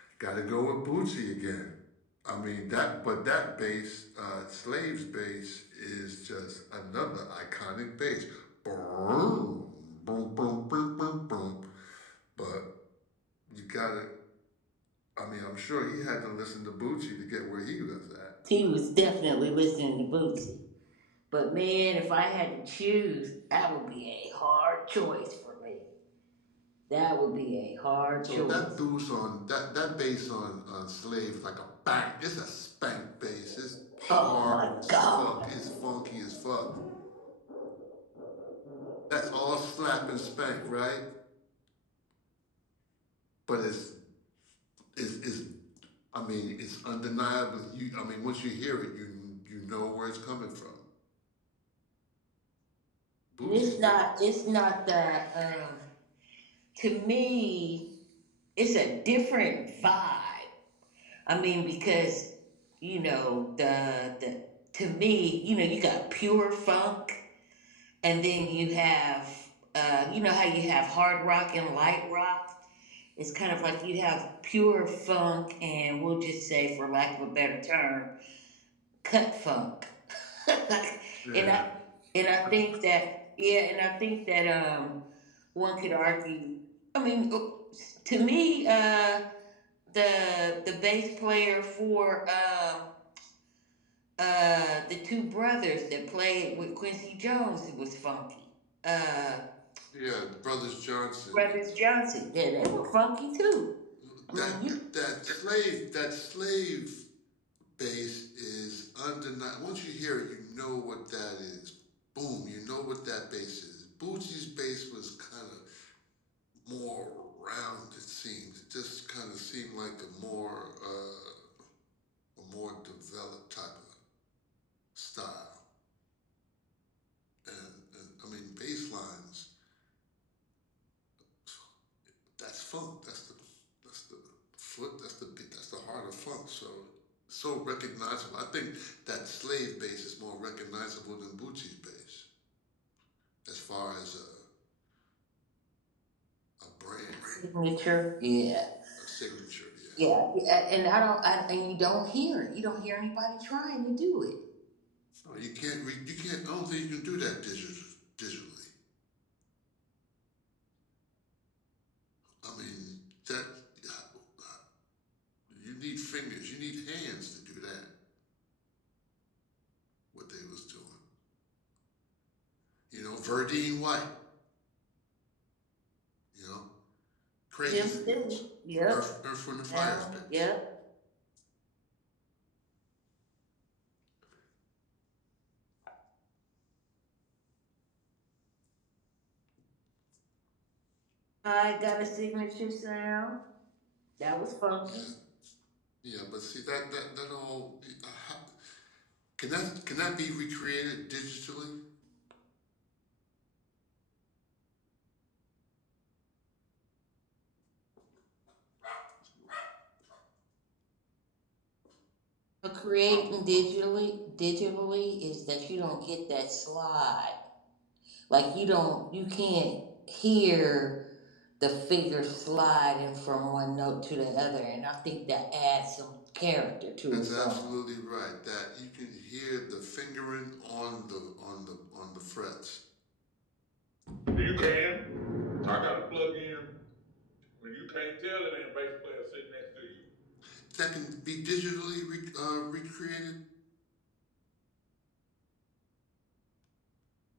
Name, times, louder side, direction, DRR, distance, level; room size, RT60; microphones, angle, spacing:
voice 1, 0.0-1.7 2.2-12.7 13.5-14.1 15.2-18.3 28.2-36.7 39.1-41.0 43.5-44.0 45.0-45.5 46.1-50.8 53.3-54.0 81.2-81.6 85.8-85.9 99.9-101.4 104.0-104.6 104.9-107.1 107.8-111.7 112.2-115.9 116.7-121.5 122.4-123.9 125.0-125.5 127.5-129.5 131.5-131.7 132.4-133.5 133.8-134.2 134.6-136.9 137.3-142.3 143.5-144.4 146.6-147.3 149.0-150.0 155.2-158.7 162.4-163.0 163.2-163.5 163.8-164.0 164.4-164.6 165.5-167.9 170.1-171.0 172.9-174.1 176.3-176.6 177.5-178.4 178.9-180.5 194.8-195.1 195.4-195.5 196.0-198.8 199.4-201.8 208.8-209.1 209.5-209.8 210.1-210.2 213.1-213.2 213.5-213.6 227.1-232.8 240.4-243.4, left 3 dB, 55° left, 5 dB, 0.5 m, -37 dB
voice 2, 18.4-20.6 21.3-25.8 26.9-28.7 34.1-35.3 53.4-55.8 56.3-56.4 56.8-57.9 58.6-60.5 61.0-62.3 62.8-64.4 64.7-67.2 68.0-69.5 69.7-72.4 72.9-78.4 79.0-81.6 82.1-83.1 83.4-84.9 85.6-86.5 86.9-89.3 89.9-92.9 94.2-98.2 98.8-99.4 99.8-99.9 101.3-103.7 104.3-104.7 147.1-149.2 150.0-154.3 177.7-178.4 178.6-179.0 179.7-180.6 191.4-193.4 194.2-195.1 212.6-217.3 218.1-219.7 220.1-220.9 221.6-227.7, right 4 dB, 45° right, 5 dB, 0.4 m, -29 dB
sound 1, 33.2-40.8, left 1 dB, 90° left, 0.9 m, -44 dB
voice 3, 234.3-236.8 237.6-240.0, right 1 dB, 70° right, 0 dB, 0.9 m, -33 dB
5.2 x 2.3 x 2.4 m, 0.76 s
head